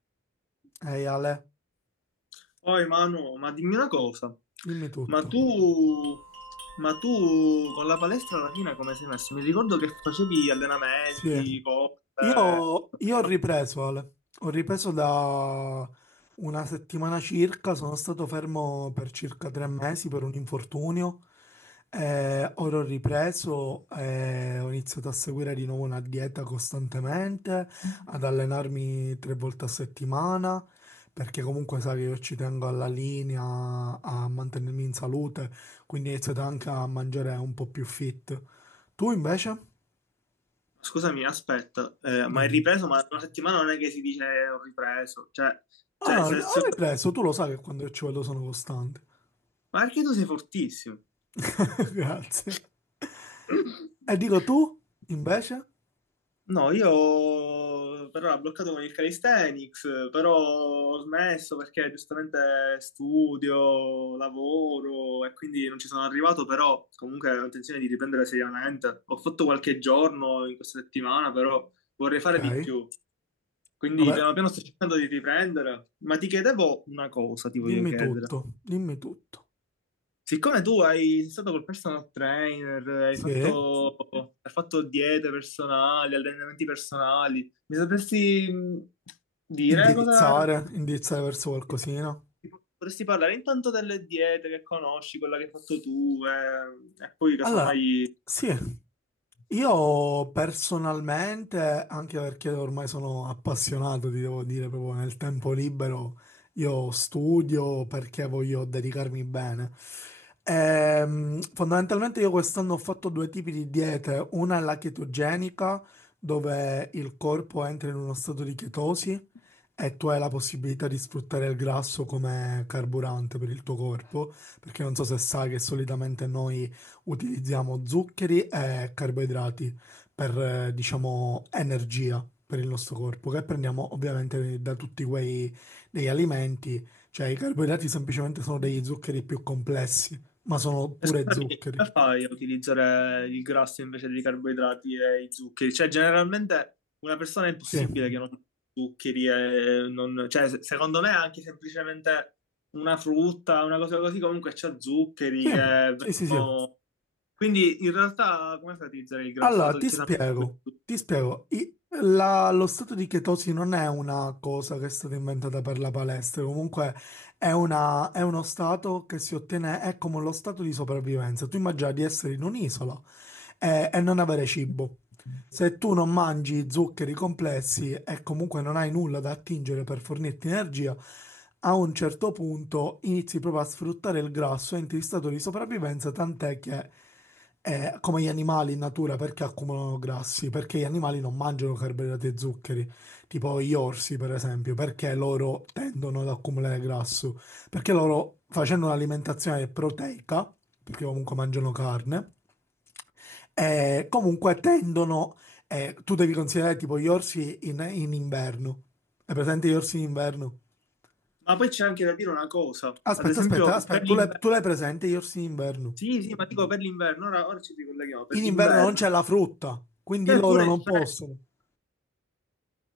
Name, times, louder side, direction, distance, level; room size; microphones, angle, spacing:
voice 1, 0.8-1.4 4.6-5.1 11.1-11.6 12.2-14.0 14.4-15.9 16.4-21.1 21.5-38.4 39.0-39.6 42.3-42.6 46.0-49.0 51.4-52.6 53.0-53.5 54.1-54.7 55.1-55.6 72.4-72.7 74.0-74.2 77.6-79.1 83.2-83.6 89.7-92.2 97.4-97.7 98.3-98.7 99.5-119.2 119.8-132.2 132.5-136.8 137.1-140.1 140.5-141.5 147.7-148.1 155.4-155.6 156.0-156.5 159.4-160.5 160.9-161.7 161.9-174.9 175.5-186.9 187.6-200.5 200.9-202.2 203.2-208.8 209.3-210.5 213.1-215.9 218.3-219.8 220.1-221.4, left 2 dB, 10° left, 0.7 m, -28 dB
voice 2, 2.6-4.3 4.7-4.8 5.1-6.2 6.8-11.9 12.2-12.6 27.8-28.0 40.8-45.5 46.0-46.4 49.7-51.0 53.5-53.9 56.5-71.7 72.0-72.8 73.8-74.5 74.8-78.3 80.3-84.3 84.6-87.4 87.7-88.8 89.5-90.4 92.8-98.1 138.6-138.7 141.0-141.3 141.8-146.7 147.0-148.3 148.8-152.2 152.7-156.7 157.4-160.1 175.3-175.4 211.5-214.3 216.0-218.9 220.3-220.7, left 5 dB, 70° left, 0.6 m, -26 dB
sound 1, 5.9-11.3, right 2 dB, 70° right, 6.4 m, -42 dB
13.0 x 5.3 x 2.9 m
head